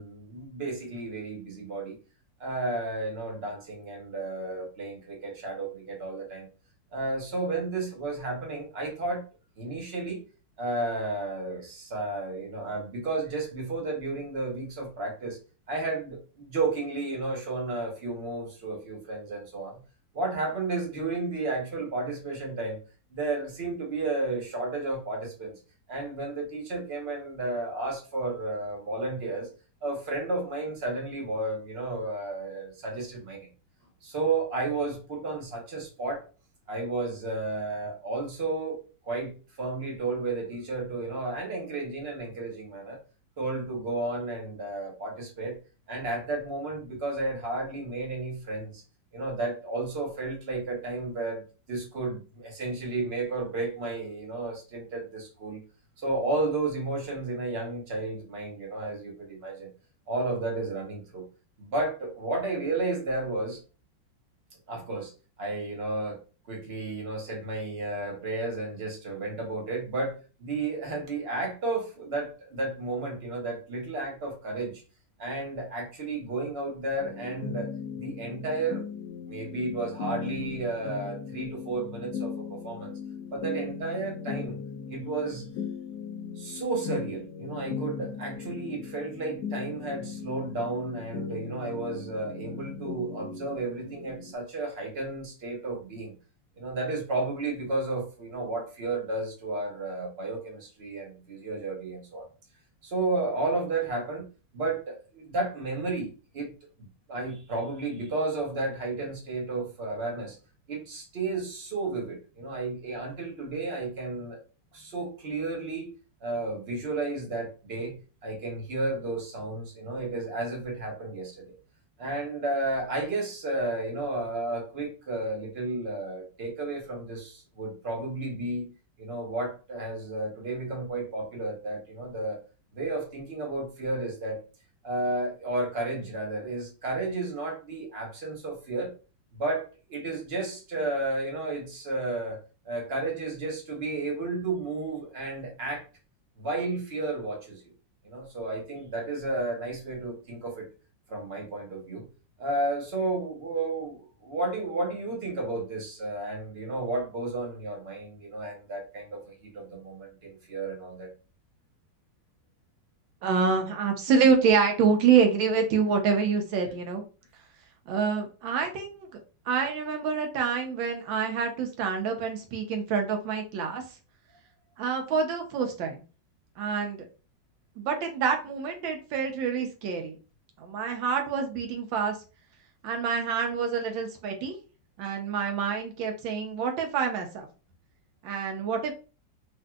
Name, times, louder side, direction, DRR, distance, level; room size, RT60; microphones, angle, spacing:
voice 1, 0.0-2.0 2.4-6.5 6.9-9.2 9.6-10.2 10.6-15.4 15.7-19.8 20.1-22.8 23.1-25.6 25.9-29.5 29.8-33.5 34.0-36.2 36.7-43.0 43.4-45.6 45.9-48.8 49.1-55.6 56.0-59.7 60.1-61.3 61.6-63.6 64.7-65.1 65.4-66.2 66.5-74.8 75.2-78.9 79.2-82.9 83.3-84.6 84.9-85.5 86.4-96.1 96.6-102.3 102.8-104.3 104.5-106.5 106.8-110.4 110.7-114.4 114.7-115.9 116.2-121.5 122.0-128.7 129.0-132.4 132.7-134.4 134.8-138.9 139.3-142.4 142.6-145.9 146.4-147.7 148.0-150.7 151.1-152.1 152.4-161.1, right 2 dB, 40° right, 0 dB, 1.1 m, -32 dB
sound 1, 77.0-94.3, left 5 dB, 80° left, 1.2 m, -38 dB
voice 2, 163.2-167.0 167.9-169.1 169.5-173.8 174.8-176.0 176.6-177.1 177.8-180.2 180.6-182.2 182.8-184.6 185.0-187.5 188.2-188.9, right 6 dB, 85° right, 4 dB, 1.5 m, -26 dB
3.6 x 2.6 x 2.3 m, 0.34 s
omnidirectional pair, 2.0 m